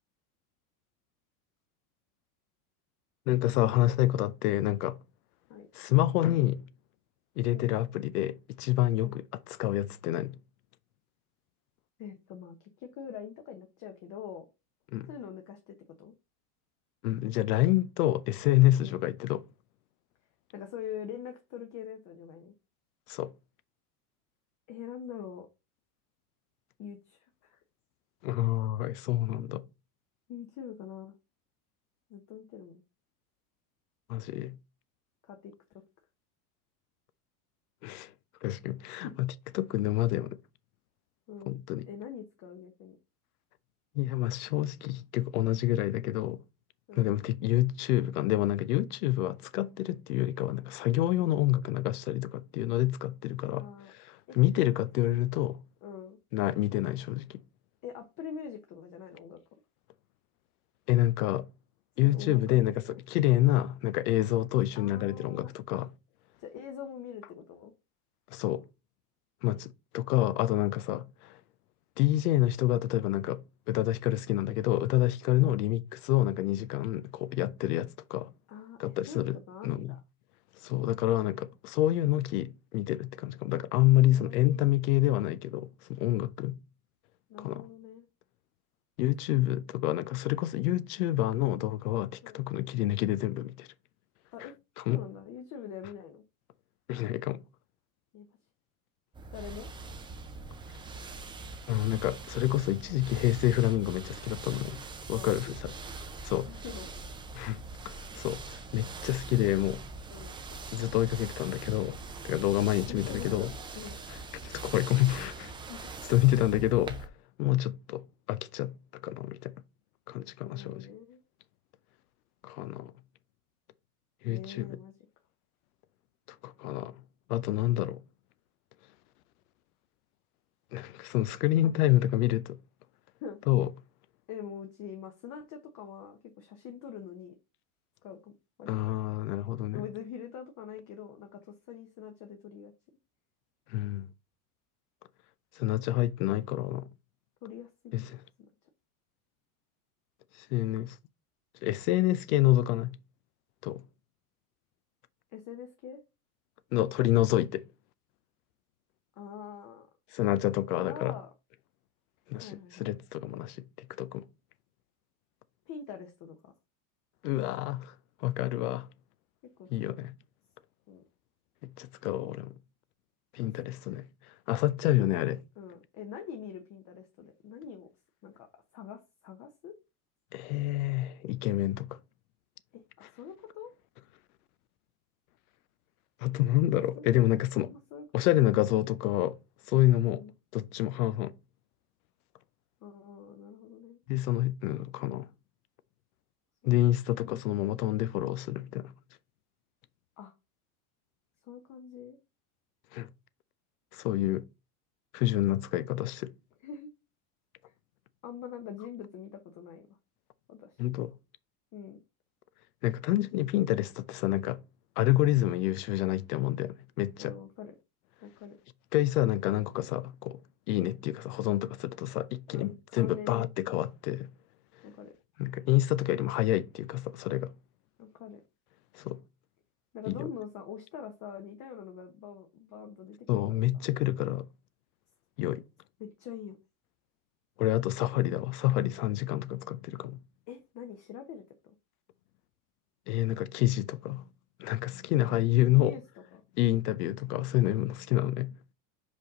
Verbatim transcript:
なんかさ、話したいことあって、なんか、スマホに入れてるアプリで一番よく扱うやつって何？えっと、まあ、結局 ライン とかになっちゃうけど、う。そういうんのを抜かしてってこと？うん。じゃあ ライン と エスエヌエス 除外ってどう？なんかそういう連絡取る系のやつは除外ね。そう。えー、なんだろう。YouTube。ああ、そうなんだ。YouTube かな。ずっと見てるもん。マジ？か、TikTok。確かに。まあ、TikTok 沼だよね。うん。本当に。え、何使う逆に？いや、まあ正直結局同じぐらいだけど、うん。でも YouTube か。でもなんか YouTube は使ってるっていうよりかは、なんか作業用の音楽流したりとかっていうので使ってるから、あー見てるかって言われると、うん。な、見てない正直。え、Apple Music とかじゃないの音楽は？え、なんか YouTube でなんかそう綺麗ななんか映像と一緒に流れてる音楽とか、じゃあ映像も見るってこと？そう、まあ、つとか、あとなんかさ、ディージェー の人が例えばなんか宇多田ヒカル好きなんだけど、宇多田ヒカルのリミックスをなんかにじかんこうやってるやつとかあだったりするのに、そう、だからなんかそういうのき見てるって感じかも。だからあんまりそのエンタメ系ではないけど、その音楽かな。YouTube とかなんかそれこそ YouTuber の動画は TikTok の切り抜きで全部見てる。あ、え、そうなんだ。YouTube では見ないの？見ないかも。誰の？あのなんかそれこそ一時期平成フラミンゴめっちゃ好きだったのね。わかる？さ、そう。そうめっちゃ好きでもうずっと追いかけてたんだけど、てか動画毎日見てたけど、ちょっと怖いかも。ずっと見てたんだけど、もうちょっと飽きちゃったかなみたいな感じかな、正直。かな。YouTube とかかな。あとなんだろう。なんかそのスクリーンタイムとか見ると、と、え、でもうち、まあ、スナッチャとかは結構写真撮るのに使うかも。ああ、なるほどね。別にフィルターとかないけど、なんかとっさにスナッチャで撮りがち。うん。スナッチャ入ってないからな。撮りやすい。S、エスエヌエス。エスエヌエス 系覗かないと。エスエヌエス 系の取り除いて。ああ。スナチャとかだから。なし。スレッズとかもなし。TikTok も。ピンタレストとか。うわー、わかるわ。いいよね。うん、めっちゃ使うわ、俺も。ピンタレストね。あさっちゃうよね、あれ。うん。え、何見るピンタレストで？何を、なんか、探す探すえー、イケメンとか。え、あ、そういうこと？あとなんだろう。え、でもなんかその、おしゃれな画像とか、そういうのも、どっちも半々。ああ、なるほどね。で、その、うん、かな。で、インスタとかそのまま飛んでフォローするみたいな感じ。あ、そういう感じ？そういう不純な使い方してる。あんまなんか人物見たことないわ。私。本当？うん。なんか単純にピンタレストってさ、なんかアルゴリズム優秀じゃないって思うんだよね。めっちゃ。わかる。わかる。一回さ、なんか何個かさ、こう、いいねっていうかさ、保存とかするとさ、一気に全部バーって変わって、なんかインスタとかよりも早いっていうかさ、それが。わかる。そう。なんかどんどんさ、押したらさ、似たようなのがバンバンと出てくる。そう、めっちゃ来るから、良い。めっちゃいいよ。俺、あとサファリだわ。サファリさんじかんとか使ってるかも。え、何調べるってこと？えー、なんか記事とか、なんか好きな俳優のいいインタビューとか、そういうの読むの好きなのね。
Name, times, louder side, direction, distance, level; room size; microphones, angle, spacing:
voice 1, 3.3-5.0 5.7-6.6 7.4-10.4 14.9-15.1 17.0-19.4 23.1-23.3 28.2-29.6 34.1-34.6 37.8-38.1 38.4-40.4 41.5-41.9 43.9-46.4 47.0-55.6 56.3-57.4 60.9-61.5 62.0-65.9 68.3-68.6 69.4-71.4 72.0-73.4 73.7-78.3 78.8-79.4 79.6-80.0 80.6-86.6 87.4-87.7 89.0-93.7 94.9-95.0 96.9-97.4 101.7-104.8 105.1-105.7 106.2-106.5 107.3-109.8 110.7-112.0 112.2-113.5 114.1-115.5 116.1-117.1 117.4-118.7 119.0-119.5 120.1-120.9 122.4-122.9 124.2-124.8 126.4-126.9 127.3-128.0 130.7-132.6 133.5-133.7 138.7-139.8 143.7-144.1 145.6-146.9 147.9-148.2 150.4-151.0 151.6-153.0 153.6-153.8 156.7-157.7 160.1-161.1 162.3-164.3 167.2-167.9 168.2-168.9 169.7-170.1 171.6-172.5 173.3-174.1 174.5-175.4 180.3-182.0 186.2-187.7 188.1-189.4 189.7-190.2 190.5-191.3 194.1-195.3 196.7-198.9 202.9-203.1 203.9-204.5 205.1-206.3 210.8-211.1 212.8-214.6 215.0-217.3 218.9-220.4 220.7-224.3 225.4-227.5 228.9-229.2 230.1-230.3 233.3-234.5 235.4-235.6 237.6-240.2 243.1-244.2 244.6-245.9 246.6-248.5, left 15 dB, 70° left, 0.7 m, -28 dB
voice 2, 12.0-14.5 15.1-16.1 18.8-19.0 20.5-22.5 24.7-25.5 26.8-27.6 30.3-31.1 32.1-32.8 35.3-35.5 39.0-39.1 41.3-41.6 41.9-43.0 46.9-47.1 51.2-51.3 53.5-53.9 54.3-54.4 55.8-56.2 57.8-59.4 62.0-62.6 62.8-63.0 64.7-65.9 66.4-67.7 69.5-69.6 75.4-75.6 78.5-80.0 80.7-81.3 84.1-84.7 87.3-88.1 92.2-92.4 94.3-94.5 94.9-96.2 98.1-98.3 99.3-99.7 105.1-105.4 106.3-106.9 110.1-110.4 112.3-112.5 112.9-113.5 113.8-114.0 115.7-115.9 120.4-121.2 124.3-124.9 131.9-132.0 133.2-133.4 134.3-137.3 138.0-138.3 138.6-138.8 139.7-142.7 147.4-148.1 155.3-156.0 159.2-159.9 160.8-161.3 162.4-162.9 165.7-166.5 169.6-170.0 170.9-171.0 175.0-177.9 178.2-179.7 182.7-183.7 187.0-187.1 187.7-188.6 190.1-190.3 192.8-194.0 196.6-196.8 200.2-200.3 201.5-202.2 206.6-206.9 207.6-207.7 208.2-210.0 210.5-210.8 211.7-212.0 217.2-217.7 218.2-218.6 222.5-223.5 224.8-225.1 228.0-228.4 229.9-233.6 236.0-236.6 240.5-241.4 245.7-246.0 246.3-246.4 246.7-246.9, left 8 dB, 40° left, 1.0 m, -44 dB
sound 1, 99.1-117.1, right 3 dB, 10° right, 0.5 m, -43 dB
5.2 x 5.2 x 3.9 m
supercardioid pair, 130°, 45 cm